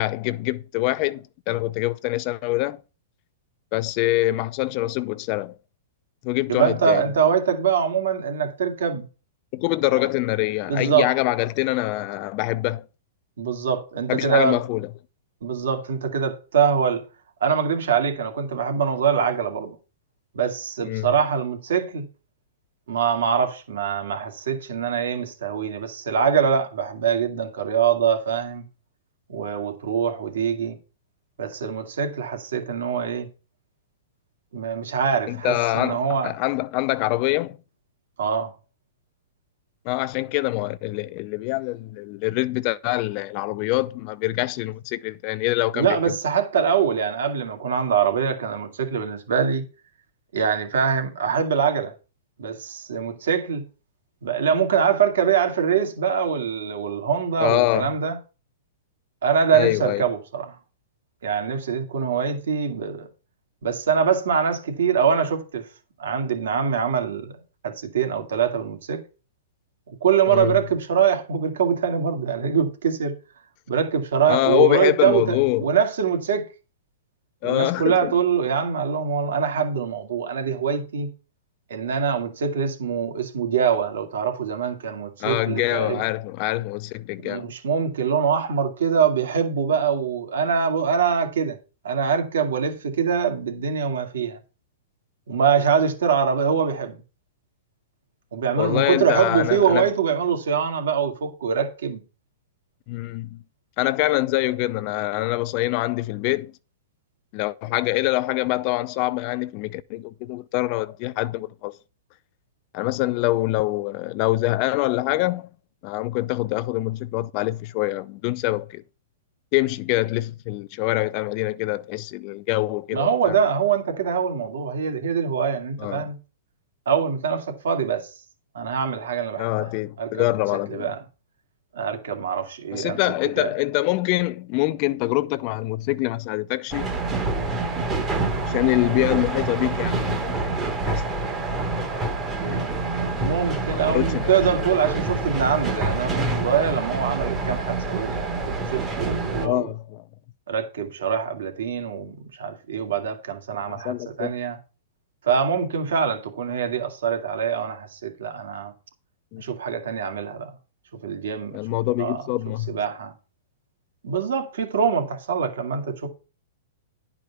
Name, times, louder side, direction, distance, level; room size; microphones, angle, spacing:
voice 1, 0.0-2.8 3.7-5.5 6.2-7.0 9.5-12.9 14.1-14.9 20.8-21.1 35.3-37.6 39.9-46.0 57.4-57.9 59.5-60.0 70.3-70.6 74.3-75.7 77.4-78.1 85.2-87.5 98.6-99.9 102.9-103.4 103.8-106.5 107.3-111.7 112.7-115.5 115.8-118.8 119.5-123.4 125.8-126.0 129.4-130.9 132.7-136.9 138.4-141.3 141.8-142.1 142.4-142.7 143.9-144.3 144.6-144.7 149.4-150.0 153.7-154.3 159.3-159.4 161.5-162.8, left 19 dB, 25° left, 0.4 m, -25 dB
voice 2, 6.5-9.1 10.7-11.1 13.4-14.6 15.4-17.0 17.4-19.8 20.3-22.0 22.9-28.6 29.3-30.8 31.4-33.3 34.5-36.3 38.2-38.5 45.7-49.6 50.3-51.9 52.4-53.6 54.2-58.2 59.2-60.6 61.2-63.1 63.6-65.7 66.0-67.3 67.6-69.0 70.0-73.1 73.7-76.5 77.4-81.1 81.7-86.0 87.2-91.6 91.8-94.4 95.3-97.0 98.3-102.0 122.9-126.2 126.9-128.1 128.5-129.7 130.0-130.4 130.7-131.0 131.7-133.0 133.4-133.5 143.2-149.7 150.5-154.6 155.2-158.7 159.4-160.5 161.0-161.6 162.0-162.2 162.7-163.1 164.0-166.1, right 7 dB, 75° right, 2.3 m, -23 dB
sound 1, 136.7-149.5, right 3 dB, 10° right, 1.0 m, -27 dB
11.5 x 4.9 x 5.9 m
hypercardioid pair, 180°, 0 cm